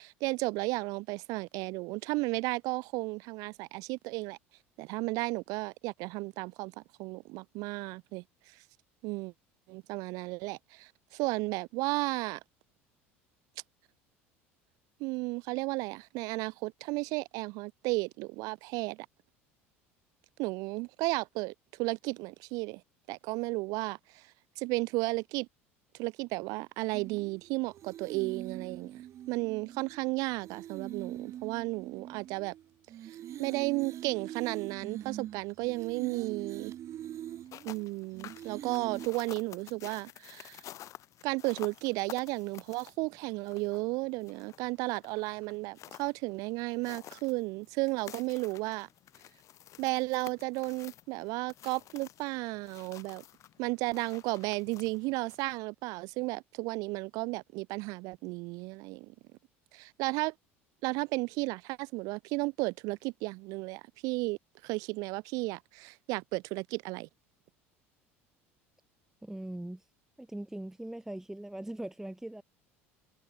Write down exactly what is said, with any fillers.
เรียนจบแล้วอยากลองไปสมัครแอร์ดู ถ้ามันไม่ได้ก็คงทำงานสายอาชีพตัวเองแหละ แต่ถ้ามันได้หนูก็อยากจะทำตามความฝันของหนูมาก ๆ เลย อืม ประมาณนั้นแหละ ส่วนแบบว่า อืม เขาเรียกว่าอะไรอะ ในอนาคตถ้าไม่ใช่แอร์โฮสเตส หรือว่าแพทย์อะ หนูก็อยากเปิดธุรกิจเหมือนพี่เลย แต่ก็ไม่รู้ว่าจะเป็นธุรกิจ ธุรกิจแบบว่าอะไรดีที่เหมาะกับตัวเอง อะไรอย่างเงี้ย มันค่อนข้างยากอะสำหรับหนู เพราะว่าหนูอาจจะแบบไม่ได้เก่งขนาดนั้น ประสบการณ์ก็ยังไม่มี อืม แล้วก็ทุกวันนี้หนูรู้สึกว่า การเปิดธุรกิจอะยากอย่างหนึ่ง เพราะว่าคู่แข่งเราเยอะ เดี๋ยวเนี้ยการตลาดออนไลน์มันแบบเข้าถึงได้ง่ายมากขึ้น ซึ่งเราก็ไม่รู้ว่า แบรนด์เราจะโดนแบบว่าก๊อปหรือเปล่า แบบมันจะดังกว่าแบรนด์จริง ๆ ที่เราสร้างหรือเปล่า ซึ่งแบบทุกวันนี้มันก็แบบมีปัญหาแบบนี้ อะไรอย่างเงี้ย แล้วถ้า แล้วถ้าเป็นพี่ล่ะ ถ้าสมมุติว่าพี่ต้องเปิดธุรกิจอย่างหนึ่งเลยอะ พี่เคยคิดไหมว่าพี่อะอยากเปิดธุรกิจอะไร? อืม จริง ๆ พี่ไม่เคยคิดเลยว่า จะเปิดธุรกิจอะ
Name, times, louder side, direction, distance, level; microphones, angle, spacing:
voice 1, 0.0-4.4 4.8-6.7 7.0-8.2 9.0-9.3 9.7-12.4 15.0-19.0 20.4-21.5 21.8-22.8 23.1-24.3 24.6-25.5 26.0-29.0 29.3-32.5 33.0-36.7 37.6-40.6 41.2-48.9 49.8-53.2 53.6-59.1 59.7-60.3 60.8-64.4 64.6-67.1, right 25 dB, 60° right, 0.5 m, -34 dB
sound 1, 26.9-39.1, right 11 dB, 45° right, 0.9 m, -43 dB
sound 2, 37.3-55.6, left 12 dB, 50° left, 2.4 m, -52 dB
voice 2, 69.2-69.9 70.2-72.4, right 1 dB, 5° right, 2.3 m, -40 dB
hypercardioid pair, 70°, 7 cm